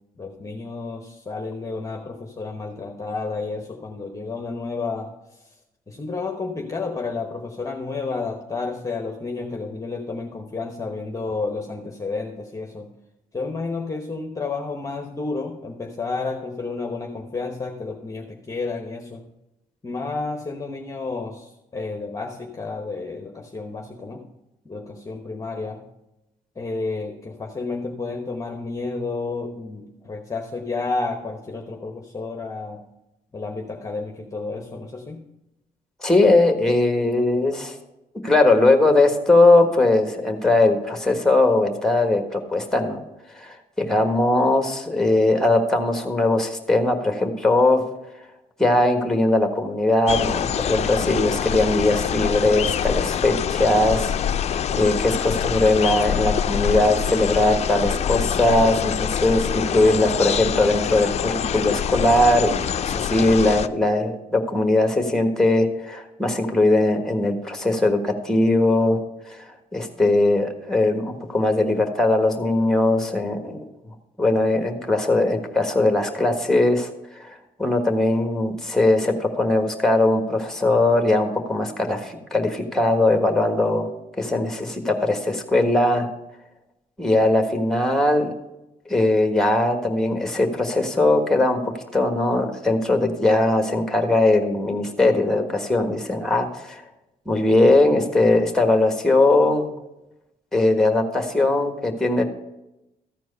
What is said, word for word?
Los niños salen de una profesora maltratada y eso cuando llega una nueva... Es un trabajo complicado para la profesora nueva adaptarse a los niños, que los niños les tomen confianza viendo los antecedentes y eso. Yo me imagino que es un trabajo más duro empezar a construir una buena confianza, que los niños te quieran y eso. Más siendo niños eh, de básica, de educación básica, ¿no? De educación primaria, eh, que fácilmente pueden tomar miedo, rechazo ya a cualquier otro profesora del ámbito académico y todo eso, ¿no es así? Sí, eh, es claro, luego de esto, pues entra el proceso o venta de propuesta, ¿no? Llegamos, eh, adaptamos un nuevo sistema, por ejemplo, ya incluyendo a la comunidad, ¿no? Por ejemplo, si ellos querían días libres, tales fechas, eh, que es costumbre en la, en la comunidad celebrar tales cosas, entonces incluirlas, por ejemplo, dentro del currículo escolar, así la, la, la comunidad se siente más incluida en, en el proceso educativo, este, eh, un poco más de libertad a los niños, eh, bueno, en caso de, en caso de las clases. Uno también se, se propone buscar un profesor ya un poco más calificado, evaluando qué se necesita para esta escuela. Y a la final, eh, ya también ese proceso queda un poquito, ¿no? Dentro de que ya se encarga el Ministerio de Educación. Dicen, ah, muy bien, este, esta evaluación eh, de adaptación que tiene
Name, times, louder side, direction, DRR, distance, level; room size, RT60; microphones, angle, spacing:
voice 1, 0.2-5.6 5.9-12.9 13.3-19.3 19.8-24.3 24.6-25.8 26.6-32.8 33.3-35.2 97.5-97.9, left 3 dB, 20° left, 3 dB, 0.9 m, -31 dB
voice 2, 36.0-37.8 38.2-43.0 43.3-47.8 48.6-54.1 54.7-69.0 69.3-69.4 69.7-73.6 74.2-77.3 77.6-83.9 84.2-86.1 87.0-88.3 88.9-91.6 91.9-96.8 97.2-99.7 100.5-102.2, left 2 dB, 5° left, 6 dB, 1.4 m, -20 dB
sound 1, 50.1-63.7, left 9 dB, 45° left, 0.4 m, -25 dB
13.5 x 4.6 x 5.4 m, 0.92 s
cardioid pair, 100°, 15 cm